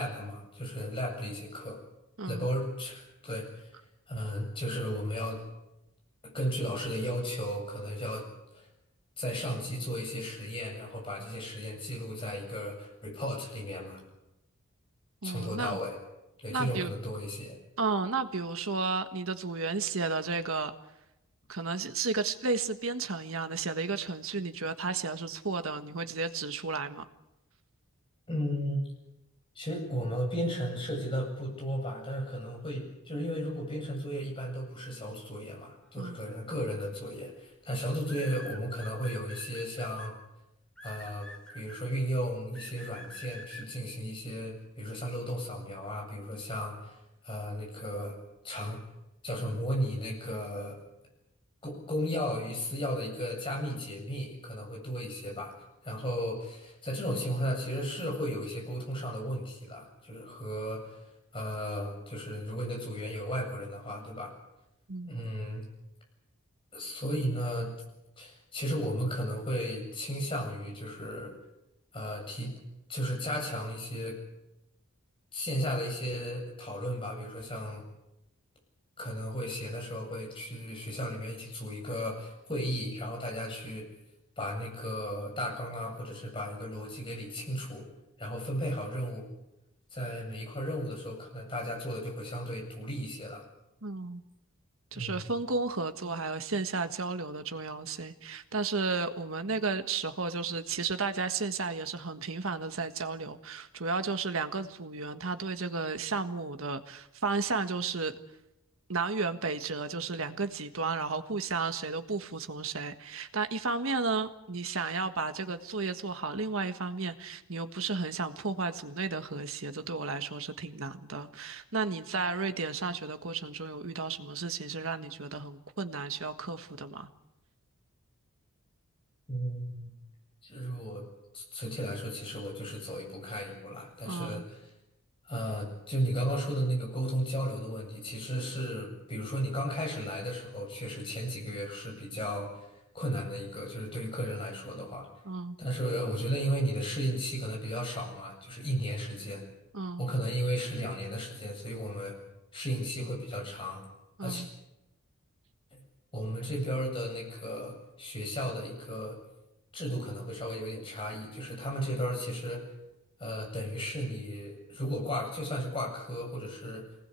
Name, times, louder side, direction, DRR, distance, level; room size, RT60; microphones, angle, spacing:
voice 1, 0.0-1.8 2.3-3.7 4.1-5.4 6.2-8.2 8.5-8.7 9.2-14.0 15.2-15.9 16.4-17.6 28.3-28.9 29.5-40.1 40.8-41.3 41.5-47.0 47.2-48.1 48.4-48.8 49.2-50.7 51.6-55.5 55.8-61.0 61.3-64.3 65.0-65.6 66.7-67.7 68.2-71.3 71.9-72.5 72.9-74.2 75.3-77.8 79.0-83.9 84.4-87.8 88.2-89.3 89.9-93.4 94.9-95.3 129.3-129.9 130.4-131.1 131.3-134.6 135.3-142.7 142.9-145.1 145.6-149.4 150.0-152.1 152.5-153.8 154.2-154.5 155.7-155.8 156.1-159.2 159.7-162.6 163.2-166.9, equal, 25° left, 0 dB, 7.9 m, -35 dB
voice 2, 15.2-15.8 16.5-16.9 17.8-20.7 21.5-27.1 36.0-36.2 64.9-65.2 93.8-94.2 94.9-108.1 108.9-127.1 134.0-134.4 145.2-145.6 149.7-150.0 154.2-154.5, right 4 dB, 70° right, 9 dB, 1.6 m, -33 dB
sound 1, 38.1-40.1 40.8-41.8 42.5-43.6, left 1 dB, 5° left, 2.6 m, -46 dB
25.0 x 19.5 x 8.4 m, 0.90 s
head